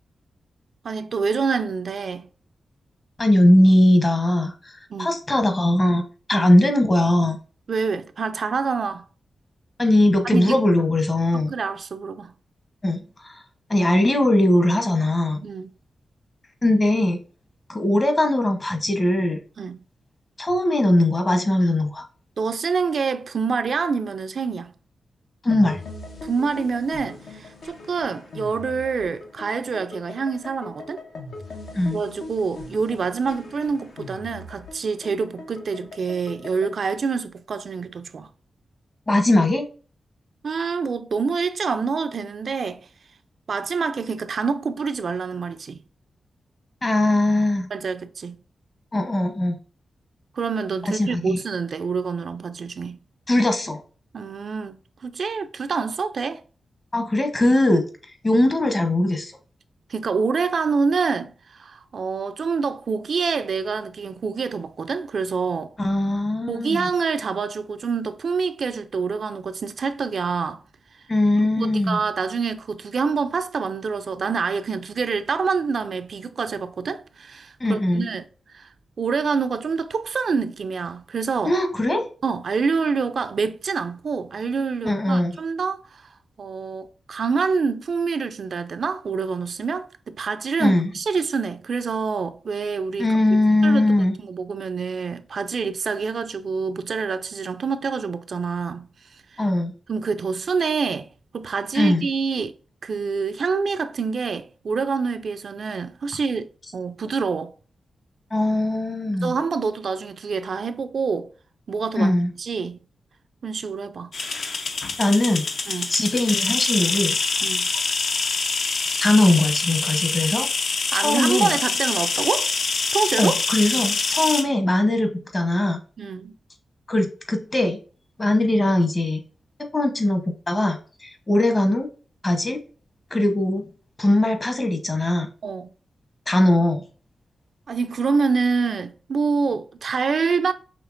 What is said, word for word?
아니, 또 왜 전화했는데? 아니, 언니, 나 응. 파스타 하다가 잘 안 되는 거야. 왜, 왜? 다 잘하잖아. 아니, 몇 개 아니, 그, 물어보려고 그래서. 어, 그래, 알았어, 물어봐. 응. 아니, 알리오 올리오를 하잖아. 응, 근데 그 오레가노랑 바지를 응. 처음에 넣는 거야? 마지막에 넣는 거야? 너 쓰는 게 분말이야? 아니면은 생이야? 정말. 분말이면은 조금 열을 가해줘야 걔가 향이 살아나거든? 응. 그래가지고 요리 마지막에 뿌리는 것보다는 같이 재료 볶을 때 이렇게 열 가해주면서 볶아주는 게 더 좋아. 마지막에? 음, 뭐 너무 일찍 안 넣어도 되는데 마지막에 그러니까 다 넣고 뿌리지 말라는 말이지. 아, 뭔지 알겠지? 어, 어, 어. 그러면 너 둘 중에 뭐 마지막에. 쓰는데? 오레가노랑 바질 중에. 둘 다 써. 음, 굳이 둘 다 안 써도 돼. 아, 그래? 그 용도를 잘 모르겠어. 그러니까 오레가노는 어, 좀 더 고기에 내가 느끼기엔 고기에 더 맞거든? 그래서 고기 아, 향을 잡아주고 좀 더 풍미 있게 해줄 때 오레가노가 진짜 찰떡이야. 그리고 음, 네가 나중에 그거 두 개 한번 파스타 만들어서 나는 아예 그냥 두 개를 따로 만든 다음에 비교까지 해봤거든? 응, 응. 그러면은 오레가노가 좀 더 톡 쏘는 느낌이야. 그래서 아, 그래? 어, 알리올리오가 맵진 않고 응, 알리올리오가 응. 좀 더 어, 강한 풍미를 준다 해야 되나? 오레가노 쓰면? 근데 바질은 응. 확실히 순해. 그래서 왜 우리 그 피자 샐러드 음, 같은 거 먹으면은 바질 잎사귀 해가지고 모짜렐라 치즈랑 토마토 해가지고 먹잖아. 어, 그럼 그게 더 순해. 그리고 응. 바질이 그 향미 같은 게 오레가노에 비해서는 확실히 어, 부드러워. 어, 그래서 한번 너도 나중에 두 개 다 해보고 뭐가 더 응. 맞는지 그런 식으로 해봐. 나는 응, 집에 있는 향신료를 응. 다 넣은 거야, 지금까지. 그래서 아니, 한 번에 처음에, 다 때려 넣었다고? 통째로? 어, 그래서 처음에 마늘을 볶잖아. 응. 그, 그때 마늘이랑 이제 페퍼론치노 볶다가 오레가노, 바질, 그리고 분말 파슬리 있잖아. 어. 다 넣어. 아니, 그러면은, 뭐, 잘만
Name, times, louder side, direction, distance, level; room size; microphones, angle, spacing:
voice 1, 0.8-2.3 4.9-5.1 6.3-6.5 7.7-9.1 10.3-10.6 11.3-12.3 15.4-15.7 19.6-19.8 22.4-24.7 26.2-31.0 31.9-38.3 40.4-42.8 43.5-45.8 47.7-48.4 50.4-53.0 54.1-56.4 59.9-65.7 66.5-70.6 71.4-78.3 78.5-78.7 79.0-81.5 82.2-86.1 86.4-98.9 99.3-99.4 99.9-101.1 101.3-102.5 102.8-106.5 106.7-107.5 109.2-111.3 111.7-112.1 112.4-112.8 113.4-114.1 115.7-115.9 117.4-117.7 120.9-122.5 122.9-123.3 126.0-126.3 135.4-135.7 137.7-140.5, right 5 dB, 65° right, 0.3 m, -26 dB
voice 2, 3.2-6.0 6.3-7.4 9.8-11.5 12.8-13.4 13.7-15.4 16.6-17.2 17.7-19.4 20.4-22.0 25.4-25.8 31.7-32.0 39.1-39.6 46.8-47.7 48.9-49.5 50.9-51.4 53.3-53.8 56.9-57.8 58.2-59.3 65.8-66.9 71.1-72.0 77.6-78.1 81.4-82.0 84.8-85.4 90.6-90.9 93.0-94.2 99.4-99.7 101.7-102.1 108.3-109.3 112.0-112.3 115.0-115.4 115.9-117.2 119.0-120.5 120.9-121.5 123.2-125.8 126.9-127.8 128.2-129.2 129.7-131.9 132.2-132.6 133.1-133.7 134.0-135.3 136.3-136.8, left 1 dB, 35° left, 0.9 m, -20 dB
sound 1, 25.5-36.8, left 2 dB, 90° left, 0.9 m, -40 dB
sound 2, 114.1-124.4, left 4 dB, 70° left, 0.6 m, -25 dB
5.7 x 2.8 x 2.5 m
cardioid pair, 80°, 0 cm